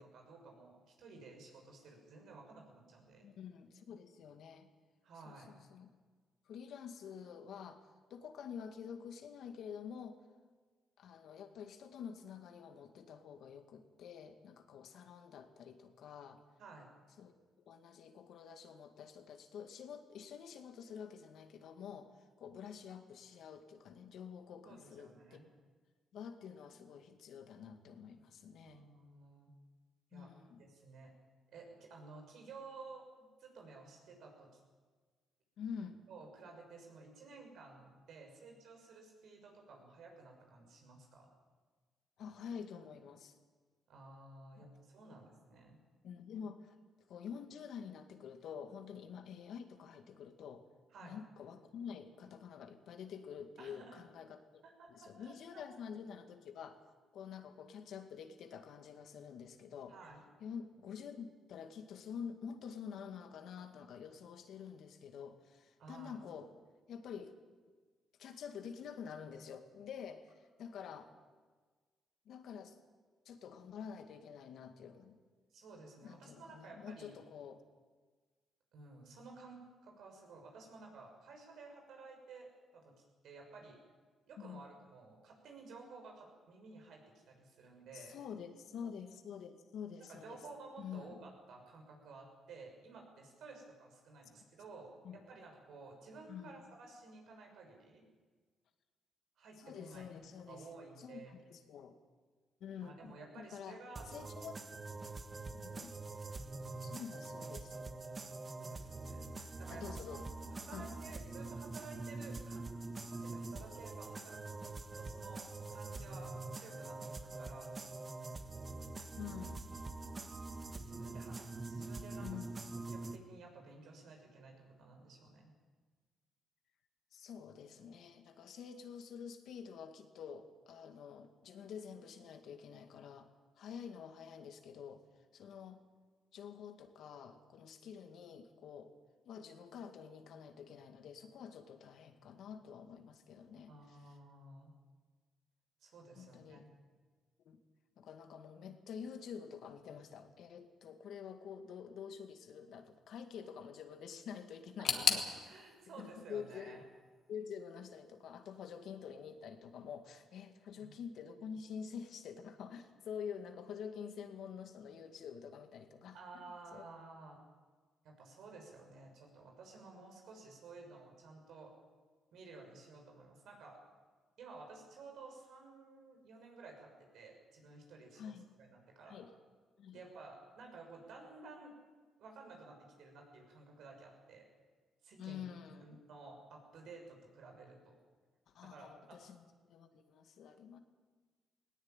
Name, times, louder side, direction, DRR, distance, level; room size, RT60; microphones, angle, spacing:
voice 1, 0.0-3.2 5.0-5.5 16.6-16.9 24.6-25.5 28.6-29.5 30.1-30.3 30.6-31.1 31.5-34.5 36.1-41.3 43.9-45.8 50.9-51.2 53.6-54.0 54.6-55.6 59.9-60.2 65.8-66.2 75.5-77.1 78.7-82.9 83.2-83.8 84.3-88.2 90.1-98.1 99.4-100.1 100.4-101.3 102.8-104.3 108.6-109.2 109.6-109.9 110.7-112.6 113.1-114.7 114.9-118.0 120.9-122.4 122.9-125.5 143.7-144.7 145.8-146.7 154.8-156.8 160.8-160.9 166.1-167.4 168.0-171.7 172.3-173.8 174.4-178.3 178.6-179.2 179.9-181.8 182.2-184.4 185.0-185.4 185.8-188.0 188.6-189.3, right 3 dB, 75° right, 2 dB, 6.6 m, -54 dB
voice 2, 3.2-4.7 5.3-5.9 6.5-7.8 8.1-10.2 11.0-16.4 17.2-17.3 17.7-22.1 22.4-25.4 26.1-28.8 30.1-30.7 35.6-36.0 42.2-43.3 44.6-44.7 45.0-45.1 46.0-46.7 47.1-50.6 51.0-54.6 54.9-56.8 57.1-59.9 60.4-66.5 66.9-67.3 68.2-71.1 72.3-72.8 73.3-75.2 76.0-77.6 84.4-84.6 87.9-90.4 90.8-91.2 95.0-95.2 96.3-96.6 99.6-100.7 101.0-102.0 102.6-103.8 104.1-104.6 105.5-105.9 106.8-107.8 109.7-110.3 110.7-110.9 119.2-119.6 122.2-122.5 127.1-133.3 133.6-135.0 135.3-135.8 136.3-138.9 139.3-144.2 146.2-146.6 147.5-147.6 148.0-155.2 155.9-156.8 157.3-166.9 178.2-178.4 179.1-179.3 179.8-180.0 185.2-186.0 188.5-189.4 189.7-190.8, left 7 dB, 75° left, 7 dB, 2.1 m, -48 dB
sound 1, 104.0-123.2, right 3 dB, 30° right, 1.4 m, -45 dB
sound 2, 154.8-157.7 158.0-158.8 159.1-159.2 160.0-160.1, left 6 dB, 55° left, 2.2 m, -38 dB
19.0 x 18.5 x 9.1 m, 1.4 s
cardioid pair, 90°, 0 cm